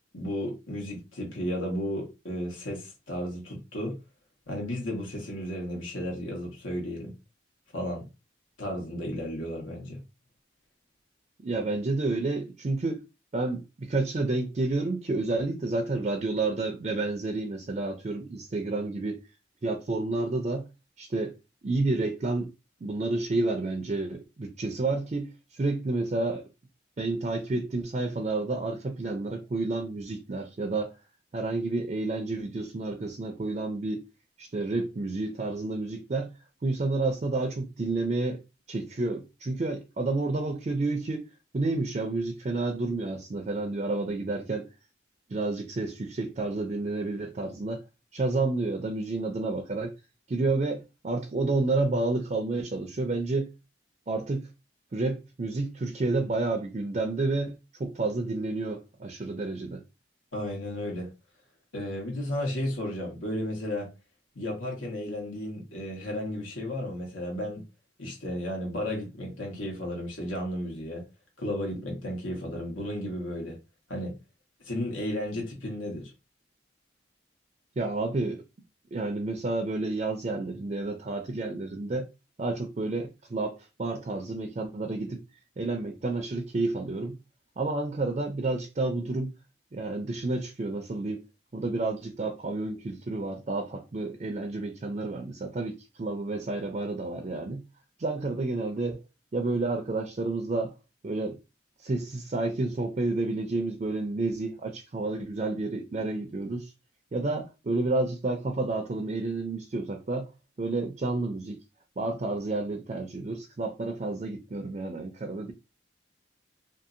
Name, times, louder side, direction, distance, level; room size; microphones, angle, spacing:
voice 1, 0.1-4.0 4.5-7.1 7.7-8.0 8.6-10.0 60.3-61.1 61.7-63.9 64.3-67.6 68.0-71.0 71.4-73.6 73.9-74.1 74.6-76.1, left 1 dB, 85° left, 1.3 m, -33 dB
voice 2, 11.4-13.0 13.3-19.2 19.6-20.7 21.0-21.4 21.6-22.5 22.8-26.4 27.0-30.9 31.3-34.0 34.4-36.3 36.6-38.4 38.7-41.2 41.5-44.7 45.3-47.8 48.1-49.9 50.3-53.5 54.1-54.5 54.9-59.8 77.8-78.4 78.9-82.1 82.4-85.2 85.6-87.2 87.6-89.4 89.7-91.2 91.5-97.6 98.0-99.0 99.3-100.7 101.0-101.4 101.8-106.7 107.1-110.3 110.6-111.6 112.0-115.5, right 2 dB, 35° right, 0.4 m, -30 dB
2.7 x 2.6 x 2.5 m
head